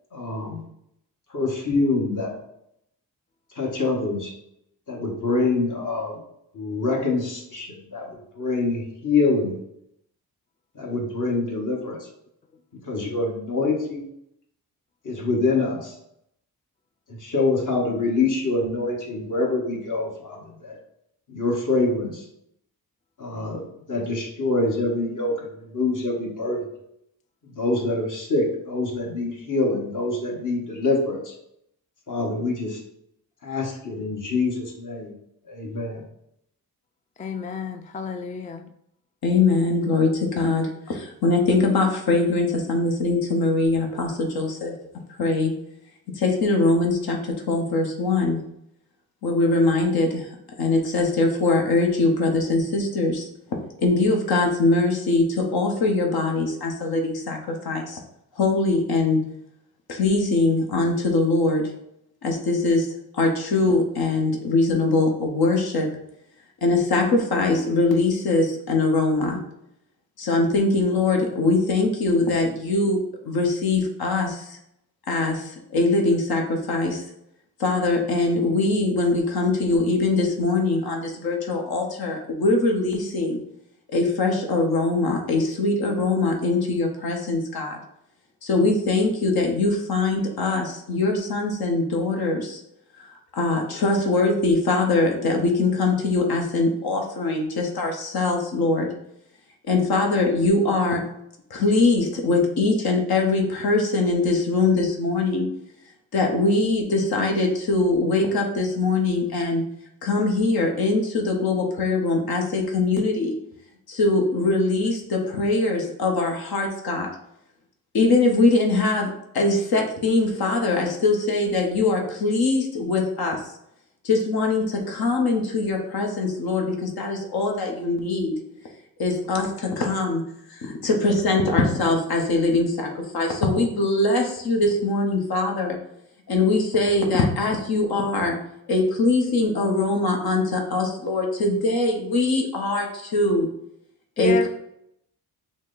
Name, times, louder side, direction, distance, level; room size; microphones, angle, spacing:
voice 1, 0.1-0.6 1.3-2.4 3.5-4.3 4.9-6.2 6.5-9.6 10.7-12.1 12.8-14.1 15.0-16.0 17.1-20.8 21.3-22.2 23.2-26.7 27.4-31.3 32.1-32.8 33.4-35.1 35.4-36.0, left 3 dB, 50° left, 1.5 m, -25 dB
voice 2, 37.2-38.7 144.2-144.5, left 4 dB, 20° left, 0.3 m, -29 dB
voice 3, 39.2-44.8 45.2-45.5 46.1-48.4 49.2-50.3 50.6-53.3 53.8-58.0 58.4-59.2 59.9-61.7 62.2-62.9 63.1-65.9 66.6-69.4 70.2-74.6 75.1-77.0 77.6-83.4 83.9-87.8 88.4-92.6 93.3-98.9 99.7-101.0 101.5-105.5 106.1-109.6 110.0-113.3 113.9-117.1 117.9-123.4 124.0-128.3 129.0-130.2 130.5-132.9 133.1-135.8 136.3-138.4 138.7-143.5 144.2-144.3, left 3 dB, 70° left, 1.1 m, -22 dB
6.1 x 2.2 x 4.0 m
cardioid pair, 70°, 38 cm